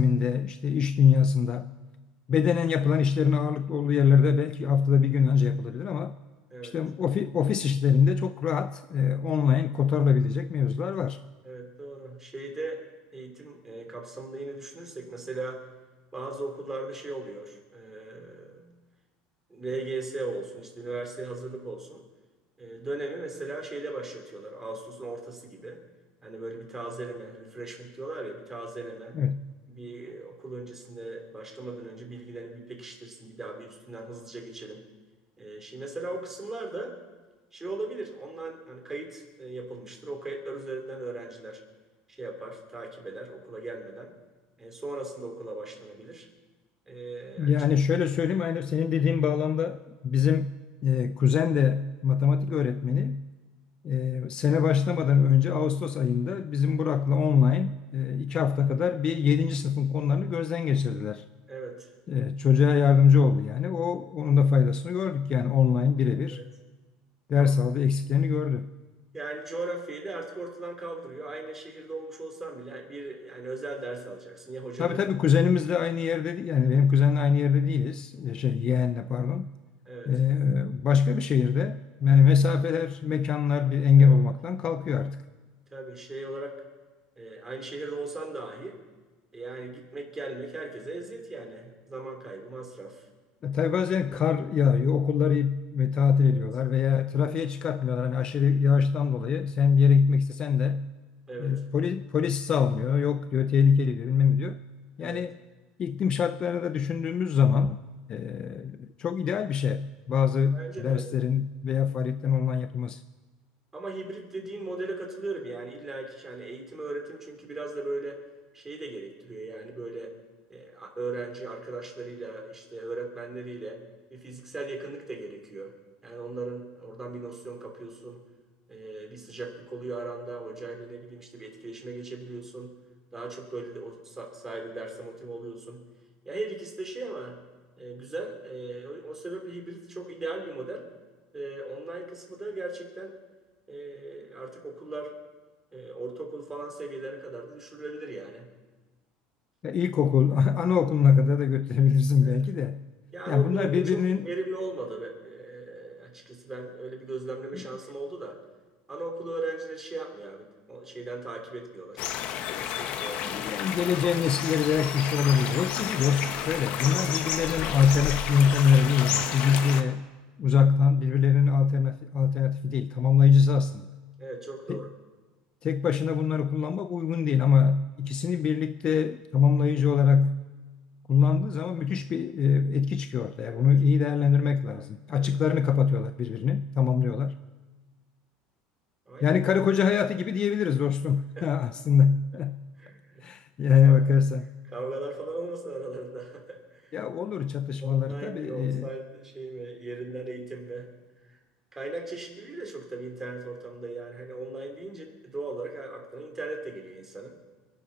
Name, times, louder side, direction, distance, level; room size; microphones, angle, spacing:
voice 1, 0.0-1.7 2.3-6.1 6.7-11.2 29.1-29.4 47.4-50.5 50.8-53.2 53.8-61.2 62.1-66.4 67.3-68.7 74.8-79.5 80.1-85.2 93.4-100.9 101.4-104.6 105.0-105.4 105.8-107.8 108.1-113.0 149.6-152.8 153.3-154.3 163.2-170.1 170.4-173.9 174.7-174.8 175.6-180.4 181.1-187.4 189.2-192.6 193.2-194.5 196.9-198.9, left 7 dB, 30° left, 0.5 m, -24 dB
voice 2, 11.4-12.8 13.1-15.6 16.1-18.6 19.5-22.0 22.6-25.8 26.2-29.2 29.7-34.8 35.4-36.9 37.5-41.6 42.1-44.1 44.6-46.3 46.9-47.5 61.5-61.9 66.3-66.4 67.3-67.5 69.1-75.0 79.8-80.1 84.0-84.2 85.7-86.5 87.2-88.8 89.3-93.0 96.3-96.4 101.3-101.5 105.0-105.2 110.5-111.1 113.7-118.2 118.5-120.1 120.5-123.8 124.1-125.7 126.0-128.2 128.7-132.7 133.1-135.8 136.2-137.4 137.8-140.9 141.3-143.1 143.7-145.1 145.7-148.5 152.2-152.4 153.1-158.4 158.9-162.1 162.6-163.5 174.2-174.9 183.4-183.7 185.1-185.3 189.1-189.4 191.4-191.5 192.8-193.2 193.8-194.0 194.7-197.0 197.8-200.9 201.3-201.4 201.7-207.4, right 2 dB, 15° right, 3.3 m, -38 dB
sound 1, 162.0-169.8, left 10 dB, 55° left, 1.2 m, -31 dB
27.5 x 11.5 x 4.2 m
cardioid pair, 145°, 3 cm